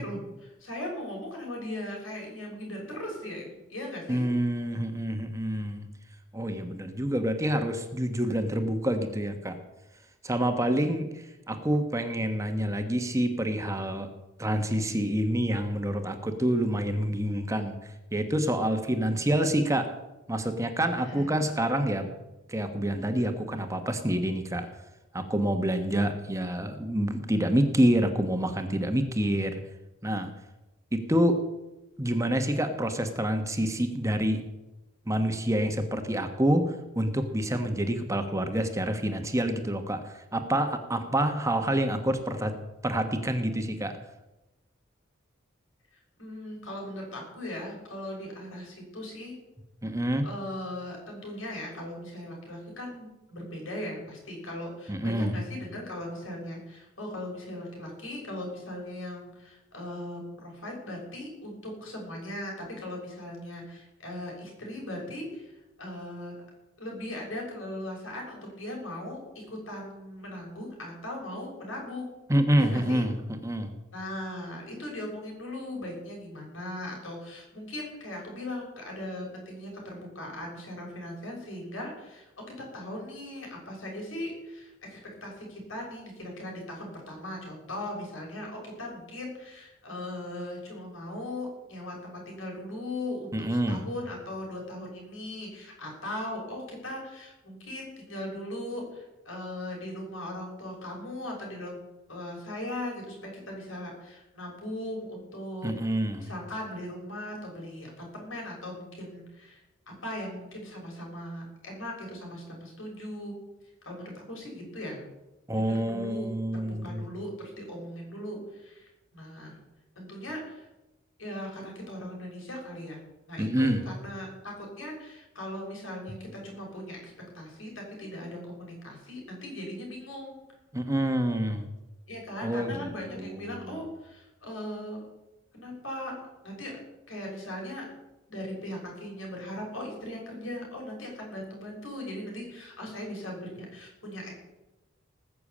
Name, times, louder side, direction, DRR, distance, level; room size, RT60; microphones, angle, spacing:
voice 1, 0.0-4.3 10.6-11.1 21.0-21.4 46.2-49.3 50.2-66.4 66.8-72.2 72.6-73.0 73.9-82.3 82.6-105.7 106.2-113.3 113.8-115.1 115.5-116.3 116.5-119.6 119.9-120.7 121.2-123.0 123.3-127.0 127.3-130.4 132.1-135.0 135.5-136.7 137.1-137.8 138.3-144.3, left 1 dB, 90° left, -1 dB, 6.8 m, -39 dB
voice 2, 4.1-5.9 6.3-9.6 10.2-11.1 11.5-14.1 14.4-19.9 20.3-22.1 22.5-24.7 25.1-29.6 30.0-30.3 30.9-31.4 32.0-34.4 35.1-42.5 42.8-44.0 49.8-50.3 54.9-55.4 72.3-73.7 93.3-93.8 105.6-106.3 115.5-117.0 123.4-123.8 130.7-131.7 132.4-133.8, right 1 dB, 15° right, 7 dB, 1.3 m, -27 dB
19.5 x 6.9 x 8.6 m, 1.0 s
head